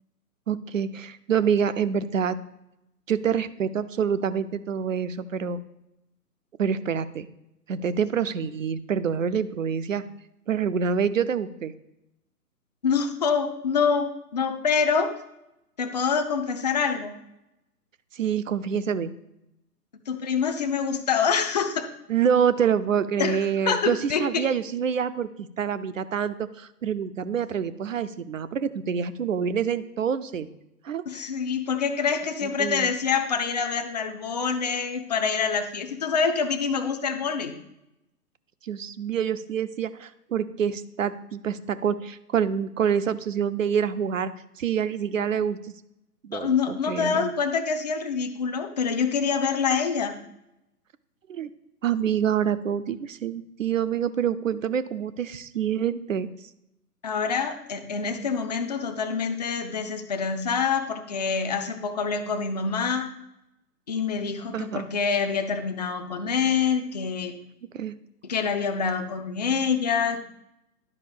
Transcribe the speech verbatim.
Ok, no amiga, en verdad, yo te respeto absolutamente todo eso, pero, pero espérate, antes de proseguir, perdóname la imprudencia, pero alguna vez yo te gusté. No, no, no, pero te puedo confesar algo. Sí, confiésame. Tu prima sí me gustaba. No te lo puedo creer. Yo sí sabía, Sí. yo sí veía por qué esta la mira tanto, pero nunca me atreví pues a decir nada porque tú tenías a tu novio en ese entonces. Ah, Sí, ¿por qué crees que siempre te no. decía para ir a verla al vóley, para ir a la fiesta? Y tú sabes que a mí ni me gusta el vóley. Dios mío, yo sí decía, ¿por qué esta tipa está con, con, con esa obsesión de ir a jugar si ya ni siquiera le gusta? No, no No, puedo no te dabas creerlo. cuenta que hacía el ridículo, pero yo quería verla a ella. Amiga, ahora todo tiene sentido, amiga, pero cuéntame cómo te sientes. Ahora, e- en este momento, totalmente desesperanzada porque hace poco hablé con mi mamá y me dijo que por Ajá, qué había terminado con él, que, ok. que él había hablado con ella,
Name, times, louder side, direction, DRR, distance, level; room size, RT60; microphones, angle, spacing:
voice 1, 0.5-2.4 3.1-5.6 6.6-7.3 7.7-10.0 10.5-11.7 18.1-19.1 22.1-30.5 30.8-31.0 32.4-32.9 38.6-44.3 44.6-45.6 46.2-47.3 51.3-51.5 51.8-56.3 64.5-64.9 67.7-67.9, right 7 dB, 55° right, 14 dB, 0.6 m, -26 dB
voice 2, 12.8-15.1 15.8-17.2 20.1-21.9 23.2-23.4 23.6-24.5 31.1-37.5 46.3-50.2 57.0-63.1 63.9-67.4 68.2-70.2, left 6 dB, 25° left, 6 dB, 0.5 m, -26 dB
10.5 x 5.2 x 5.1 m, 0.86 s
figure-of-eight pair, 130°, 48 cm